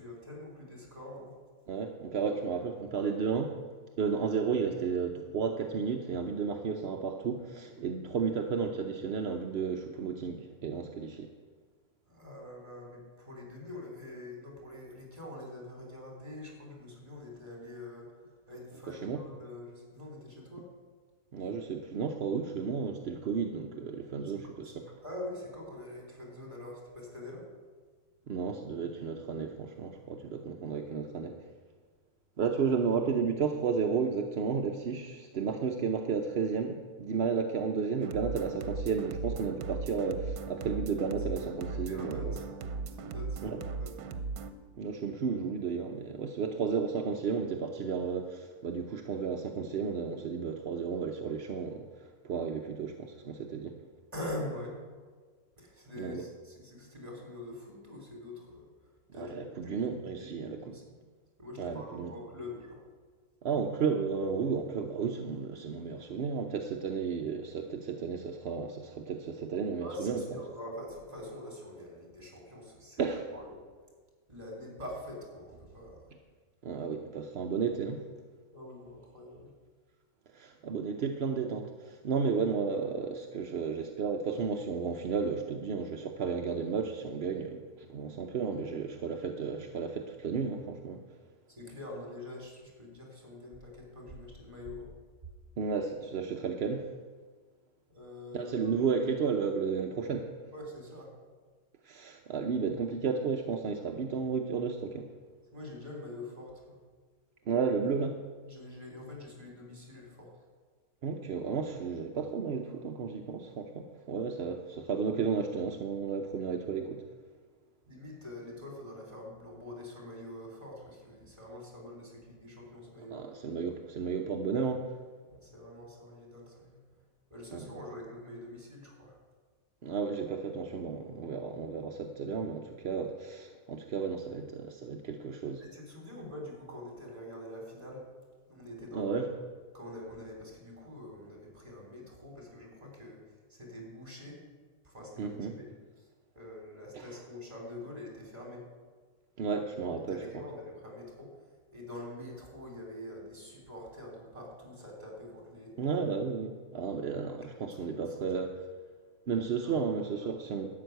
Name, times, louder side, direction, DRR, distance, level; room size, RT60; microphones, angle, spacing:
voice 1, 0.0-1.4 12.1-20.7 24.6-27.5 41.7-42.5 42.9-44.1 54.1-54.8 55.6-61.0 61.4-62.8 69.8-73.7 74.3-76.1 78.5-79.5 91.5-94.9 97.9-98.8 100.5-101.1 105.5-106.8 108.5-110.3 117.9-123.2 125.3-126.8 127.3-129.2 135.6-138.1 138.5-139.1 139.7-144.4 144.8-145.7 146.0-146.1 146.3-148.7 149.8-155.8 157.5-158.1 159.6-159.8 160.2-160.3, left 1 dB, 25° right, -1 dB, 3.5 m, -45 dB
voice 2, 1.7-3.6 4.0-11.3 18.9-19.2 21.3-24.7 28.3-31.4 32.4-42.4 43.4-43.6 44.7-53.7 56.0-56.3 59.1-60.7 61.6-62.1 63.4-70.2 73.0-73.2 76.6-78.0 80.3-91.0 95.6-96.9 98.3-100.3 101.8-105.1 107.5-108.2 111.0-117.0 123.1-124.8 127.5-127.7 129.8-135.6 138.9-139.2 145.2-145.5 146.9-147.1 149.4-150.4 155.8-158.5 159.3-160.7, right 5 dB, 50° right, 3 dB, 0.8 m, -33 dB
sound 1, 38.0-44.5, right 4 dB, 75° right, 1.2 m, -38 dB
12.5 x 6.2 x 9.1 m, 1.5 s
omnidirectional pair, 1.6 m